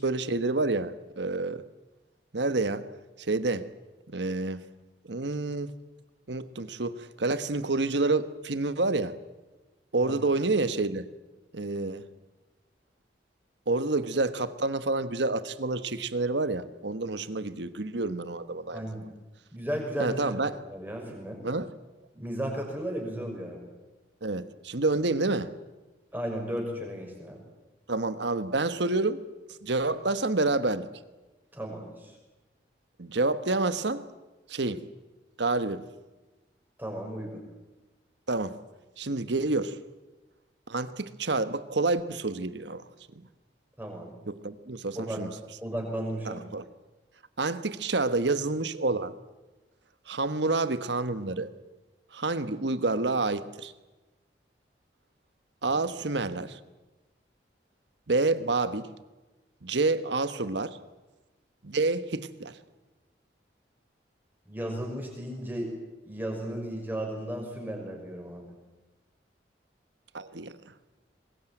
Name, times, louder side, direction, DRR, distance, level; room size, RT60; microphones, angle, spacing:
voice 1, 0.0-1.6 2.3-2.9 3.2-3.7 4.1-4.6 5.0-5.7 6.3-9.2 9.9-11.0 11.5-12.1 13.7-18.9 20.0-20.6 21.4-21.7 24.2-25.5 27.9-29.2 29.5-30.9 33.0-34.0 34.5-34.8 35.4-35.8 38.3-38.5 39.0-39.8 40.7-42.9 44.3-45.3 46.2-46.7 47.4-49.1 50.1-51.5 52.1-53.7 55.6-56.6 58.1-58.9 59.6-60.8 61.6-62.6 70.1-70.7, right 3 dB, 75° right, 12 dB, 1.2 m, -28 dB
voice 2, 18.7-19.1 19.5-21.4 22.1-23.7 26.1-27.5 31.5-32.2 36.8-37.4 43.8-44.2 45.0-45.2 45.6-46.4 55.6-55.8 64.5-65.7 66.0-68.5, right 1 dB, 10° right, 1 dB, 5.9 m, -35 dB
23.0 x 20.5 x 9.1 m, 1.2 s
head